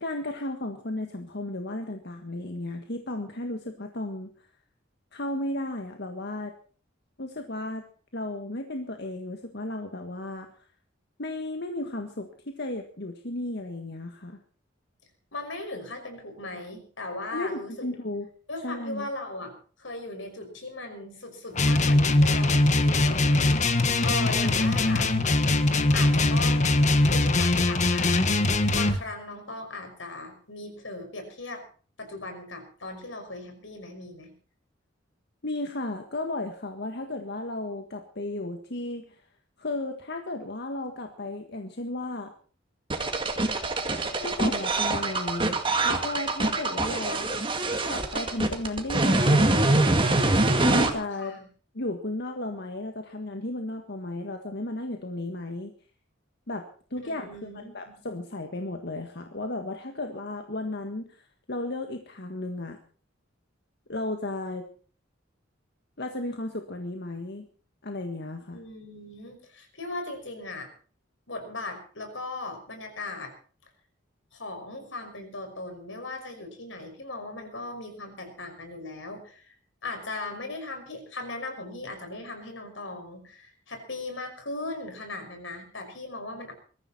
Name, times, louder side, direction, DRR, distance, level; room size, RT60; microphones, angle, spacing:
voice 1, 0.0-4.3 5.1-6.5 7.2-7.8 8.1-10.5 11.2-14.4 17.3-18.3 18.6-19.1 35.4-39.2 39.6-42.3 44.2-45.6 45.8-47.4 47.9-49.9 50.6-51.3 51.7-55.7 56.5-56.6 56.9-57.3 57.7-62.8 63.9-64.6 66.0-67.5 67.8-68.6, left 2 dB, 60° left, 5 dB, 1.7 m, -34 dB
voice 2, 15.3-17.9 18.5-25.1 25.9-26.8 27.0-28.4 28.7-31.6 32.0-34.3 51.2-51.5 57.0-58.0 68.5-70.7 71.3-73.3 74.3-79.5 79.8-86.5, left 2 dB, 80° left, 5 dB, 5.6 m, -38 dB
sound 1, 21.5-29.0, left 2 dB, 40° left, 1.3 m, -22 dB
sound 2, 42.9-50.9, right 2 dB, 25° right, 2.1 m, -24 dB
22.0 x 14.0 x 4.3 m, 0.41 s
head